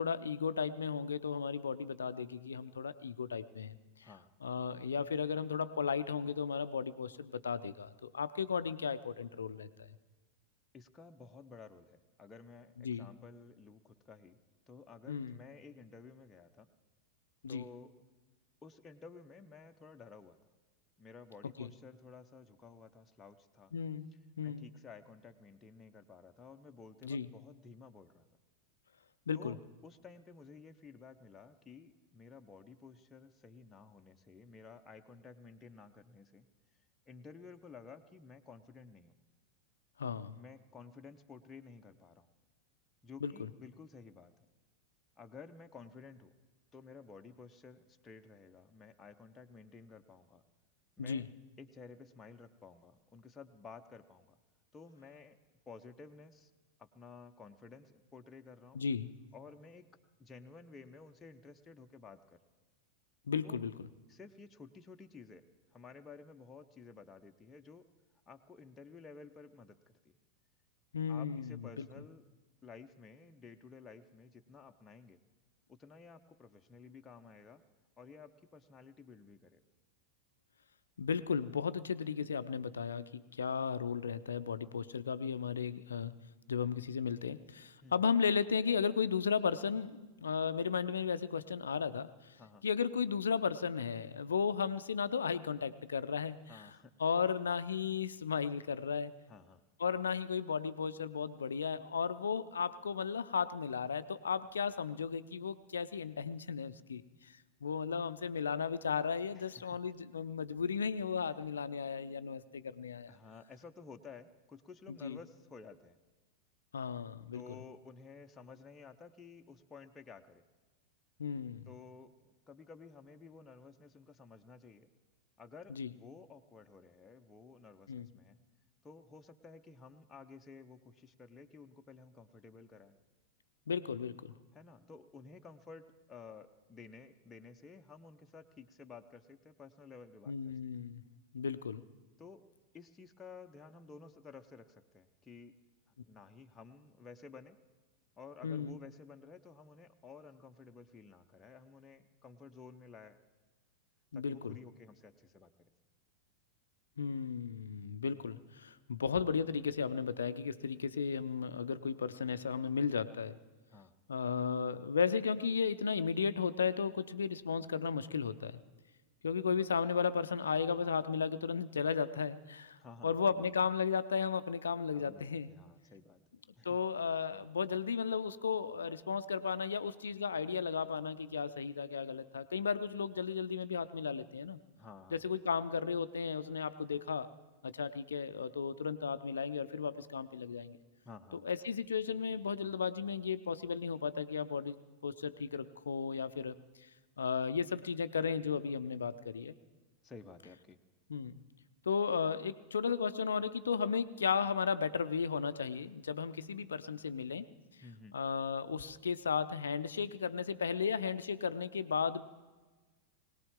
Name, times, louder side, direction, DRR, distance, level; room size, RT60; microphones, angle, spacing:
voice 1, 0.0-4.1 4.4-9.9 12.8-13.1 15.1-15.4 17.4-17.6 21.6-21.7 23.7-24.1 24.4-24.7 27.0-27.3 29.3-29.5 40.0-40.4 43.2-43.5 51.0-51.3 58.7-59.1 63.3-63.7 70.9-71.9 81.0-86.1 86.5-92.3 92.6-96.7 97.0-99.1 99.8-107.3 107.6-113.1 115.0-115.2 116.7-117.4 121.2-121.7 125.7-125.9 127.9-128.1 133.7-134.3 140.3-141.0 141.3-141.8 148.4-148.8 154.1-154.6 157.0-163.4 164.1-168.6 169.2-172.8 173.0-175.5 176.6-184.6 185.1-187.3 187.6-190.8 191.4-194.8 195.0-196.6 197.2-199.5 201.1-201.3 201.9-207.5 208.1-212.2, left 6 dB, 70° left, 14 dB, 0.5 m, -35 dB
voice 2, 4.0-4.3 10.7-14.4 14.7-16.7 17.5-17.9 18.6-20.4 21.0-23.7 24.4-28.3 29.3-36.5 37.1-39.1 40.4-42.3 43.0-44.5 45.2-46.3 46.7-50.4 51.0-51.2 51.6-54.4 54.7-55.4 55.7-56.5 56.8-58.8 59.3-59.9 60.2-62.4 63.4-63.6 64.1-65.4 65.7-67.9 68.3-70.2 71.1-72.2 72.6-75.2 75.7-77.6 78.0-79.6 87.8-88.1 92.4-92.6 96.5-96.9 99.3-99.6 109.3-109.8 111.3-111.4 113.1-116.0 117.3-120.4 121.7-124.9 125.4-128.4 128.8-133.0 134.5-140.6 142.2-142.4 142.7-145.6 146.1-147.6 148.2-153.2 154.1-155.5 163.7-163.9 172.8-173.5 174.9-176.2 176.6-176.7 184.8-185.2 191.0-191.4 200.0-200.8 207.8-208.2, left 5 dB, 15° left, 4 dB, 0.8 m, -54 dB
20.5 x 18.5 x 3.7 m, 1.3 s
figure-of-eight pair, 90°, 0 cm